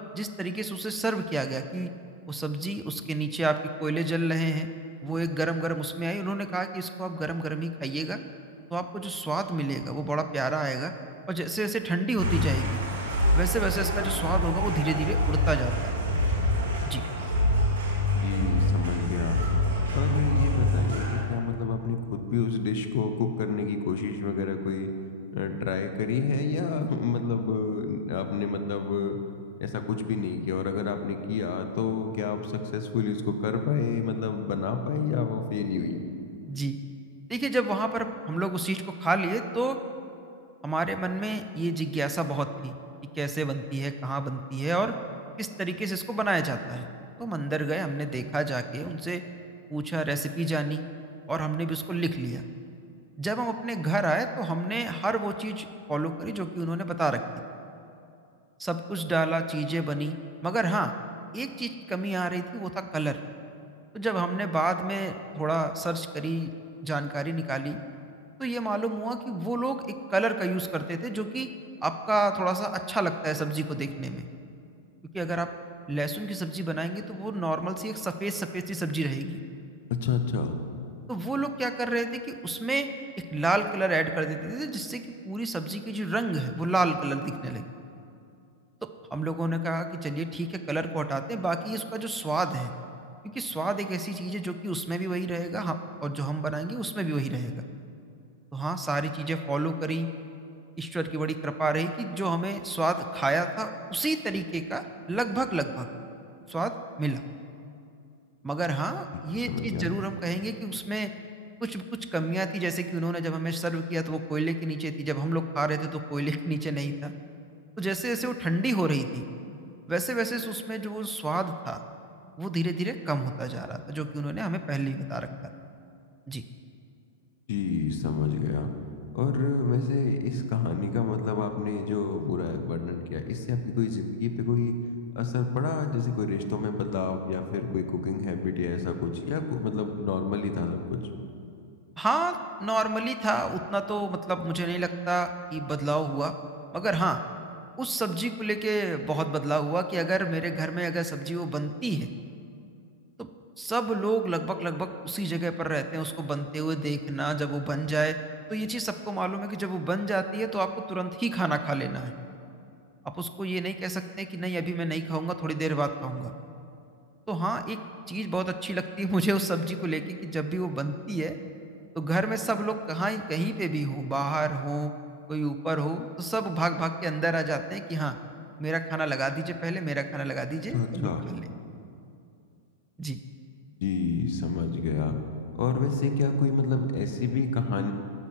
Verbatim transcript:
जिस तरीके से उसे सर्व किया गया कि वो सब्ज़ी उसके नीचे आपके कोयले जल रहे हैं, वो एक गरम-गरम उसमें आई, उन्होंने कहा कि इसको आप गरम-गरम ही खाइएगा, तो आपको जो स्वाद मिलेगा वो बड़ा प्यारा आएगा और जैसे-जैसे ठंडी होती जाएगी, वैसे-वैसे इसका जो स्वाद होगा वो धीरे-धीरे उड़ता जाता है। जी। जी, समझ गया। और ये बताइए कि क्या मतलब आपने खुद भी उस डिश को कुक करने की कोशिश वगैरह कोई अ, ट्राई करी है, या मतलब अ, आपने मतलब ऐसा कुछ भी नहीं किया? और अगर आपने किया तो क्या आप सक्सेसफुली उसको कर पाए, मतलब बना पाए, या वो फेल ही हुई? जी। देखिए, जब वहाँ पर हम लोग उस चीज़ को खा लिए तो हमारे मन में ये जिज्ञासा बहुत थी कि कैसे बनती है, कहाँ बनती है और किस तरीके से इसको बनाया जाता है। तो हम अंदर गए, हमने देखा जाके, उनसे पूछा, रेसिपी जानी और हमने भी उसको लिख लिया। जब हम अपने घर आए तो हमने हर वो चीज़ फ़ॉलो करी जो कि उन्होंने बता रखी थी। सब कुछ डाला, चीज़ें बनी, मगर हाँ, एक चीज़ की कमी आ रही थी, वो था कलर। तो जब हमने बाद में थोड़ा सर्च करी, जानकारी निकाली, तो ये मालूम हुआ कि वो लोग एक कलर का यूज़ करते थे जो कि आपका थोड़ा-सा अच्छा लगता है सब्ज़ी को देखने में। क्योंकि अगर आप लहसुन की सब्ज़ी बनाएँगे तो वो नॉर्मल सी एक सफ़ेद-सफ़ेद सी सब्ज़ी रहेगी। अच्छा, अच्छा। तो वो लोग क्या कर रहे थे कि उसमें एक लाल कलर ऐड कर देते थे जिससे कि पूरी सब्ज़ी की जो रंग है वो लाल कलर दिखने लगे। तो हम लोगों ने कहा कि चलिए ठीक है, कलर को हटाते हैं, बाकी इसका जो स्वाद है, क्योंकि स्वाद एक ऐसी चीज़ है जो कि उसमें भी वही रहेगा, हम और जो हम बनाएँगे उसमें भी वही रहेगा। तो हाँ, सारी चीज़ें फ़ॉलो करी, ईश्वर की बड़ी कृपा रही कि जो हमें स्वाद खाया था उसी तरीके का लगभग-लगभग स्वाद मिला। मगर हाँ, ये चीज़ बढ़िया। ज़रूर हम कहेंगे कि उसमें कुछ कुछ कमियाँ थी, जैसे कि उन्होंने जब हमें सर्व किया तो वो कोयले के नीचे थी, जब हम लोग खा रहे थे तो कोयले के नीचे नहीं था। तो जैसे-जैसे वो ठंडी हो रही थी, वैसे-वैसे उसमें जो वो स्वाद था, वो धीरे-धीरे कम होता जा रहा था, जो कि उन्होंने हमें पहले ही बता रखा था। जी। जी, समझ गया। और वैसे इस कहानी का मतलब आपने जो पूरा वर्णन किया, इससे आपकी कोई ज़िंदगी पे कोई असर पड़ा? जैसे कोई रिश्तों में बदलाव, या फिर कोई कुकिंग हैबिट, या ऐसा कुछ, या को मतलब नॉर्मल ही था सब कुछ? हाँ, नॉर्मली था, उतना तो मतलब मुझे नहीं लगता कि बदलाव हुआ। मगर हाँ, उस सब्ज़ी को लेके बहुत बदलाव हुआ कि अगर मेरे घर में अगर सब्ज़ी वो बनती है, तो सब लोग लगभग-लगभग उसी जगह पर रहते हैं, उसको बनते हुए देखना, जब वो बन जाए तो ये चीज़ सबको मालूम है कि जब वो बन जाती है तो आपको तुरंत ही खाना खा लेना है। आप उसको ये नहीं कह सकते कि नहीं अभी मैं नहीं खाऊँगा, थोड़ी देर बाद खाऊँगा। तो हाँ, एक चीज़ बहुत अच्छी लगती है मुझे उस सब्ज़ी को लेके कि जब भी वो बनती है, तो घर में सब लोग कहाँ कहीं पे भी हों, बाहर हों, कोई ऊपर हो, तो सब भाग-भाग के अंदर आ जाते हैं कि हाँ, मेरा खाना लगा दीजिए पहले, मेरा खाना लगा दीजिए, हम अच्छा। लोग खा लें। जी। जी, समझ गया। और वैसे क्या कोई मतलब ऐसी भी कहानी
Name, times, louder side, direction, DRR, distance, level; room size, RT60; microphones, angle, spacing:
voice 1, 0.1-1.9 2.3-4.7 5.0-8.2 8.7-10.9 11.3-12.8 13.3-15.7 16.8-17.0 36.5-36.8 37.3-39.8 40.6-42.7 43.1-45.0 45.4-46.8 47.2-49.2 49.7-50.8 51.3-52.4 53.2-57.2 58.6-60.2 60.4-60.9 61.3-63.2 63.9-66.5 66.8-67.8 68.4-69.8 70.1-71.5 71.8-74.3 75.1-75.5 75.9-79.4 81.1-82.9 83.2-87.6 89.1-92.7 93.3-97.6 98.5-100.1 100.8-105.9 106.5-107.2 108.4-111.1 111.6-117.1 117.8-119.2 119.9-121.8 122.4-125.3 126.3-126.4 142.0-146.3 146.7-147.2 147.8-152.1 153.2-153.3 153.6-158.2 158.5-162.1 163.2-166.3 167.3-167.8 168.1-171.4 171.9-174.9 175.3-178.2 178.6-181.5 183.0-183.2, right 2 dB, 10° right, 8 dB, 0.4 m, -29 dB
sound 1, 12.2-21.2, left 1 dB, 75° right, 1.9 m, -25 dB
voice 2, 18.2-19.4 19.9-24.9 25.3-29.2 29.6-36.0 79.9-80.6 109.1-109.9 127.5-128.7 129.1-134.8 135.2-141.0 180.7-181.3 183.8-185.2 185.5-187.9, left 5 dB, 65° left, 8 dB, 0.6 m, -28 dB
7.0 x 4.3 x 6.2 m, 2.5 s
hypercardioid pair, 120°, 0 cm